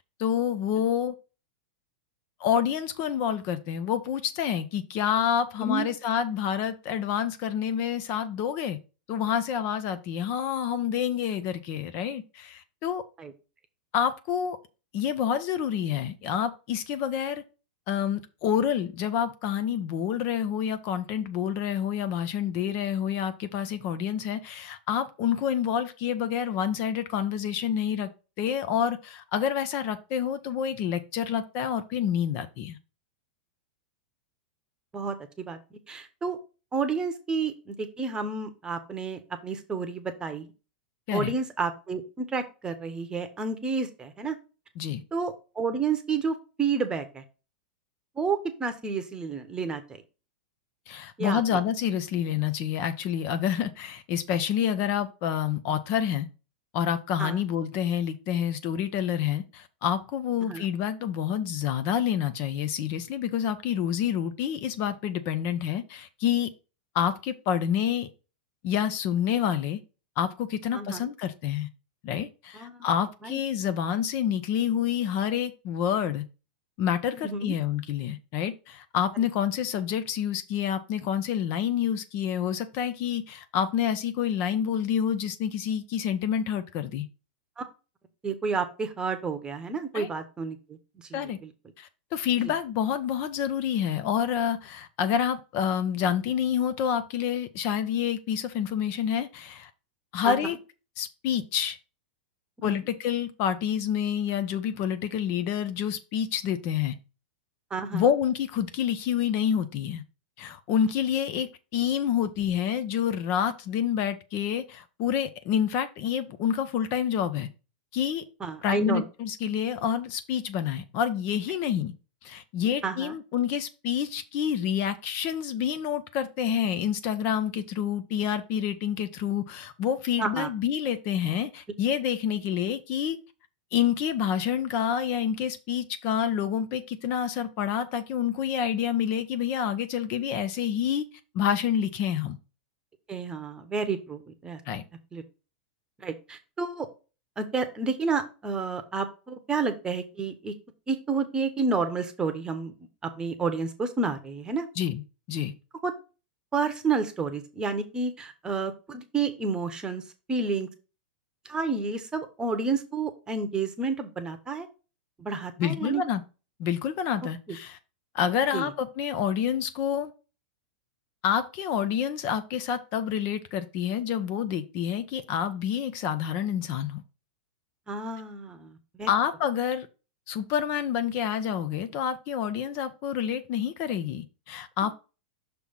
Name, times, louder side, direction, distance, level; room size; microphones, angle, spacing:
voice 1, 0.2-1.1 2.4-8.8 9.1-13.0 13.9-14.6 14.9-17.4 17.9-28.1 28.4-32.8 41.1-41.3 44.8-45.0 50.9-56.3 56.7-66.5 66.9-68.1 68.6-69.8 70.2-71.7 72.0-76.2 76.8-87.1 89.9-90.1 91.1-91.4 91.8-99.7 100.1-100.6 101.0-101.8 102.6-107.0 107.9-110.0 110.4-117.5 117.9-118.2 118.6-121.9 122.2-133.2 133.7-141.1 141.3-142.4 144.7-144.8 154.8-155.0 155.3-155.5 165.6-166.2 166.6-167.8 168.1-170.1 171.2-177.0 179.1-179.9 180.3-184.9, left 9 dB, 45° left, 0.7 m, -28 dB
voice 2, 34.9-35.6 35.9-36.4 36.7-40.5 41.1-44.3 45.1-47.2 48.2-49.8 51.2-51.4 57.2-57.4 60.4-60.7 70.7-71.1 72.5-72.8 73.2-73.4 77.1-77.5 87.6-87.7 88.2-91.5 92.4-92.5 100.3-100.4 102.6-102.8 107.7-108.0 118.4-119.0 122.8-123.2 130.2-130.5 143.1-144.6 145.1-145.2 146.0-146.9 147.4-150.5 150.9-152.7 153.0-154.7 155.8-155.9 156.5-160.0 160.3-160.7 161.4-164.7 165.2-166.0 167.5-167.6 168.5-168.7 177.9-179.1, right 4 dB, 15° right, 1.0 m, -30 dB
6.0 x 3.4 x 5.7 m
hypercardioid pair, 125°, 5 cm